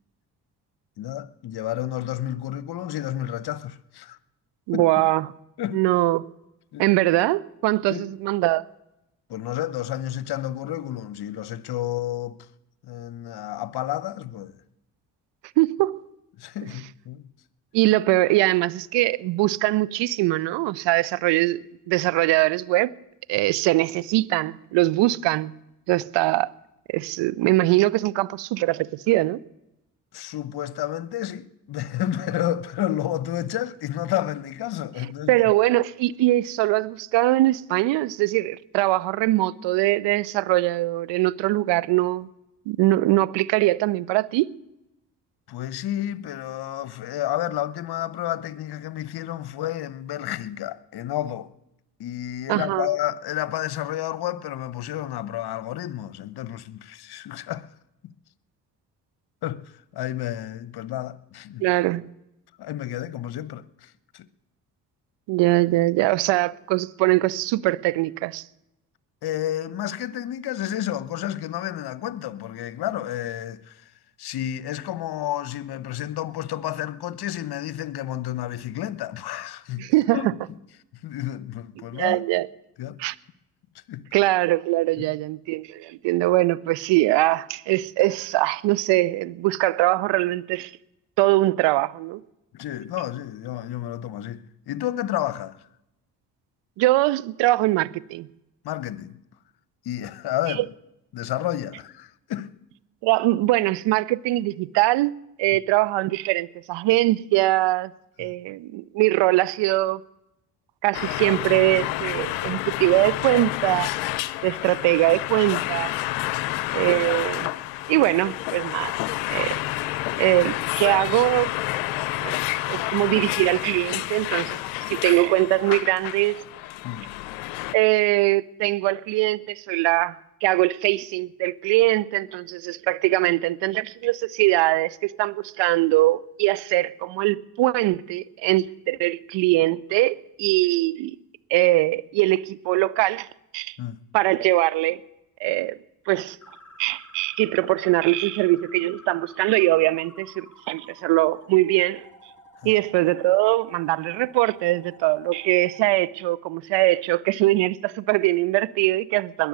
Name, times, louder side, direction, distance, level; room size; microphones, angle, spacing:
voice 1, 1.0-4.2 4.7-4.9 5.6-5.8 6.7-6.8 7.9-8.1 9.3-12.5 12.8-14.6 16.4-17.2 30.1-35.4 45.5-51.5 52.0-57.7 58.0-58.1 59.4-61.6 62.6-64.3 69.2-73.9 74.2-79.9 80.1-80.4 81.0-82.2 82.8-83.0 83.9-84.1 85.0-85.1 92.5-95.6 98.6-99.2 99.8-100.7 101.1-102.5 108.2-108.3 116.3-116.5 126.8-127.1 143.8-144.0 152.6-152.8, left 12 dB, 55° left, 1.0 m, -30 dB
voice 2, 4.7-5.3 5.7-6.2 6.8-8.7 15.6-16.0 17.7-21.6 21.9-22.9 23.3-25.6 25.9-26.5 26.9-29.4 35.3-42.3 42.7-44.5 52.5-52.9 61.6-62.1 65.3-68.4 79.8-80.2 81.9-82.5 83.0-83.1 84.1-90.7 91.2-92.2 96.8-98.3 103.0-105.1 105.4-107.9 108.2-110.0 110.8-113.9 114.4-115.9 116.7-117.5 117.9-118.9 119.3-119.6 120.2-121.5 122.2-122.4 122.7-124.6 124.9-126.4 127.7-130.2 130.4-141.2 141.5-143.3 143.5-143.8 144.1-145.0 145.4-145.8 146.1-146.4 146.8-152.0 152.6-159.5, right 18 dB, 65° right, 0.7 m, -22 dB
sound 1, 110.9-127.8, left 18 dB, 75° left, 0.7 m, -29 dB
sound 2, 146.4-156.1, equal, 30° left, 2.6 m, -50 dB
21.0 x 7.0 x 9.6 m
hypercardioid pair, 45°, 46 cm